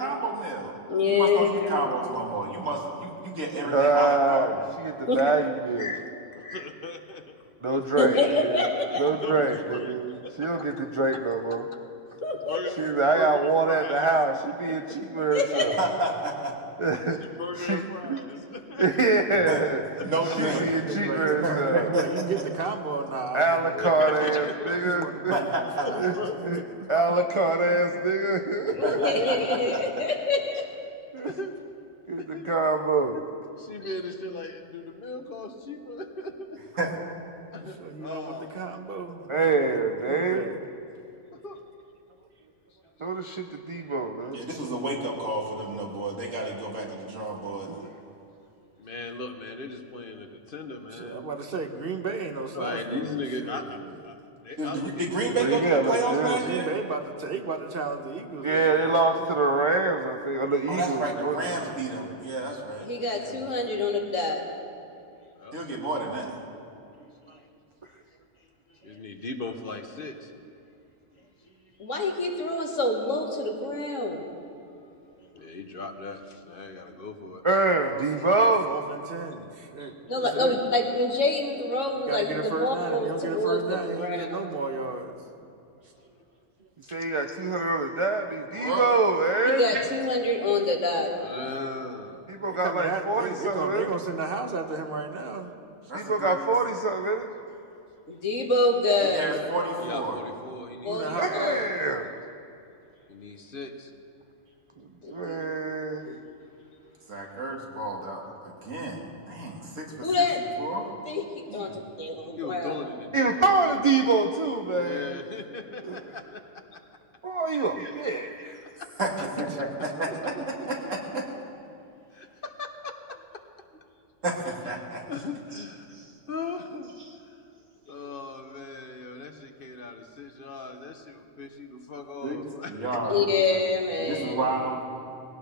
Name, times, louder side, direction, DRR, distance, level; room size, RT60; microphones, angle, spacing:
voice 1, 0.0-0.8 1.0-4.7 15.8-16.5 19.5-19.6 20.0-20.7 21.4-22.0 25.3-25.9 28.8-29.8 36.8-36.9 44.3-47.7 54.6-56.7 60.7-62.9 63.1-63.4 65.5-66.3 88.5-88.9 89.7-89.8 95.9-96.4 99.0-100.2 107.1-110.1 110.6-110.9 111.5-111.6 117.5-117.9 118.2-118.5 119.0-119.1 119.4-119.7 120.0-121.2 124.2-125.0 125.9-126.1 132.2-132.4 132.7-133.3 134.0-134.8, right 2 dB, 80° right, -1 dB, 2.4 m, -30 dB
voice 2, 0.9-1.9 5.1-5.2 8.0-9.1 12.2-12.6 15.3-15.8 28.7-30.6 33.8-33.9 62.8-64.4 67.0-67.1 71.8-74.4 79.8-84.4 89.5-91.1 98.1-99.4 100.8-101.1 101.4-101.6 105.0-105.4 106.0-106.2 110.0-110.4 111.1-112.7 127.9-128.0 133.1-134.3, left 3 dB, 75° left, 1 dB, 2.0 m, -26 dB
voice 3, 3.7-5.9 7.6-8.6 9.0-11.7 12.8-15.7 16.8-17.2 17.6-18.2 18.8-19.8 20.4-21.9 23.3-25.3 26.0-26.1 26.4-26.6 26.9-29.0 31.1-31.3 32.1-33.2 39.3-40.5 43.0-44.5 47.6-47.9 55.4-56.4 58.4-61.4 77.4-78.7 86.9-89.6 92.3-93.9 95.9-97.3 101.2-102.1 105.1-106.1 113.1-115.2 115.8-116.0 117.2-118.3, right 3 dB, 35° right, 4 dB, 0.5 m, -25 dB
voice 4, 5.8-7.3 7.7-7.8 8.9-10.7 12.3-12.7 13.1-14.1 14.6-15.0 17.2-18.9 20.0-20.4 23.7-25.0 25.8-27.3 29.0-29.7 31.2-31.5 32.2-32.5 33.1-33.2 33.6-36.6 37.5-38.6 41.3-41.6 48.8-51.3 52.5-56.4 65.3-65.6 68.8-70.3 75.3-77.4 86.9-87.0 91.2-92.4 99.8-101.2 103.1-103.9 112.4-113.9 114.7-116.6 118.7-118.9 122.1-123.2 124.7-124.8 125.1-126.0 126.3-126.9 127.2-127.4 127.9-133.0 134.0-134.1, left 3 dB, 50° left, 6 dB, 1.0 m, -37 dB
voice 5, 20.4-24.0 24.8-26.5 26.8-26.9 37.6-39.7 40.0-40.6 50.9-54.0 56.4-59.3 77.8-80.6 81.9-85.2 86.6-86.7 92.4-95.5 100.9-101.6 119.5-120.7, right 4 dB, 50° right, 6 dB, 1.1 m, -34 dB
21.0 x 17.0 x 3.4 m, 2.6 s
omnidirectional pair, 1.3 m